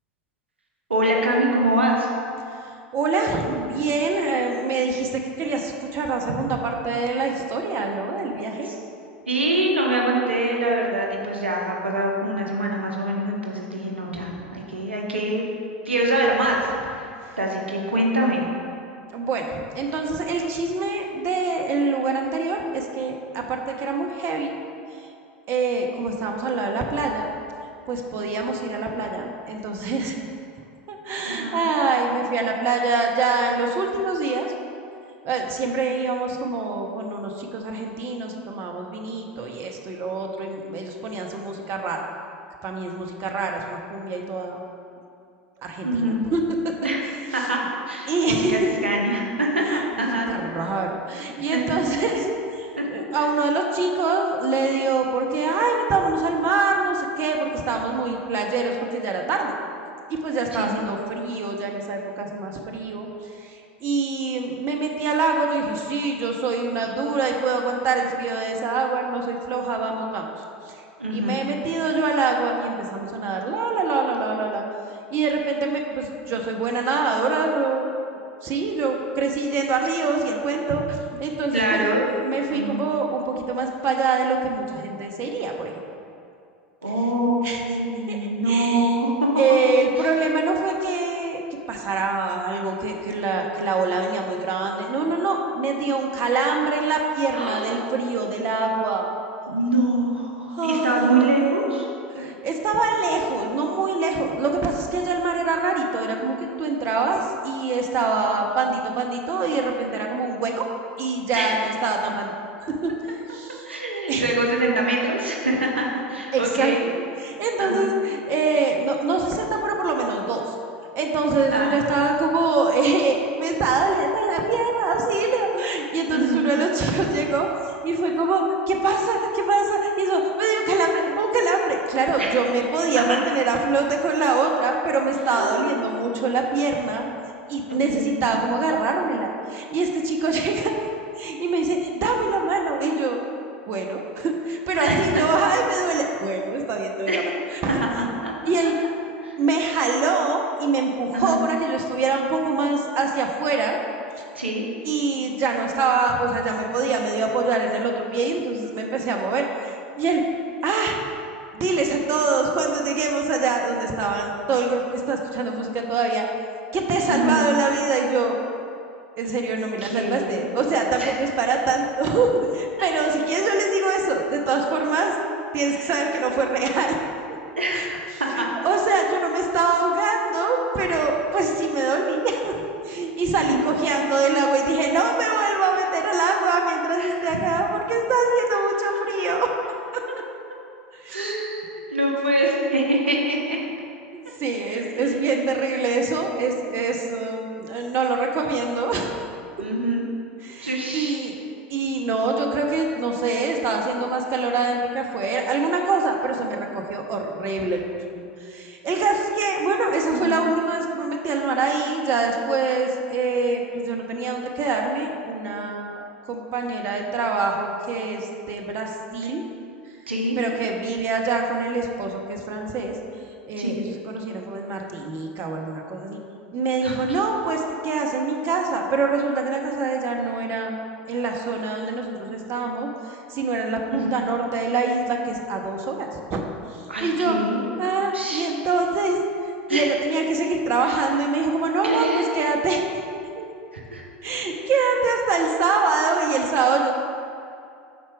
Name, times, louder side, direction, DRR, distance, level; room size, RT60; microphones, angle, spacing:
voice 1, 0.9-2.1 8.6-8.7 9.3-15.5 15.9-17.1 17.4-18.4 31.2-31.7 45.8-46.2 46.8-47.0 47.3-47.6 47.9-50.3 51.5-51.6 52.8-52.9 60.5-60.7 71.0-71.4 81.5-82.1 82.5-82.8 86.8-89.4 90.0-90.1 97.3-97.9 99.5-101.9 111.3-111.5 113.6-116.9 117.6-117.9 121.5-121.8 126.1-126.5 132.2-132.3 132.9-133.2 135.3-135.9 137.7-138.6 144.8-145.2 147.1-147.2 147.7-148.3 149.2-149.4 151.1-151.4 154.3-154.6 167.1-167.4 169.8-170.5 171.0-171.1 172.8-172.9 175.7-176.5 177.6-178.5 178.9-179.0 183.3-184.2 187.0-187.4 191.1-193.6 194.7-195.3 199.6-200.1 200.6-201.2 210.1-210.4 220.1-220.4 223.6-223.8 226.8-227.2 233.9-234.1 236.9-237.7 238.1-238.4 239.7-239.9 241.8-242.3 243.7-244.0, right 1 dB, 90° right, 0 dB, 0.7 m, -24 dB
voice 2, 2.6-8.8 14.1-14.2 19.1-24.6 25.5-27.3 27.9-30.2 30.9-34.5 35.2-42.1 42.6-44.6 45.6-46.7 48.1-48.7 49.7-49.8 50.3-59.5 60.1-63.1 63.4-70.3 70.7-70.8 71.1-74.6 75.1-77.9 78.4-80.8 81.2-81.8 82.2-85.7 87.4-87.6 88.1-88.2 88.5-88.9 89.4-91.4 91.7-99.1 100.5-101.7 102.1-110.7 111.0-112.3 112.6-113.7 114.1-114.3 116.3-116.7 117.2-120.5 120.9-127.5 127.8-137.1 137.5-140.7 141.2-143.2 143.7-147.2 147.5-147.8 148.4-148.7 149.4-153.8 154.8-160.2 160.6-161.0 161.5-166.2 166.7-168.4 169.2-175.2 175.5-177.0 177.3-177.4 177.7-177.9 178.3-182.6 182.9-189.5 189.9-190.0 190.9-191.3 194.1-199.1 200.4-201.3 201.7-219.4 220.4-222.9 223.5-226.2 226.5-230.7 231.1-236.4 237.0-237.4 237.8-239.2 239.7-242.8 243.1-243.4 244.2-246.9, right 4 dB, 45° right, 2 dB, 0.7 m, -24 dB
6.0 x 4.3 x 4.7 m, 2.5 s
figure-of-eight pair, 80°, 6 cm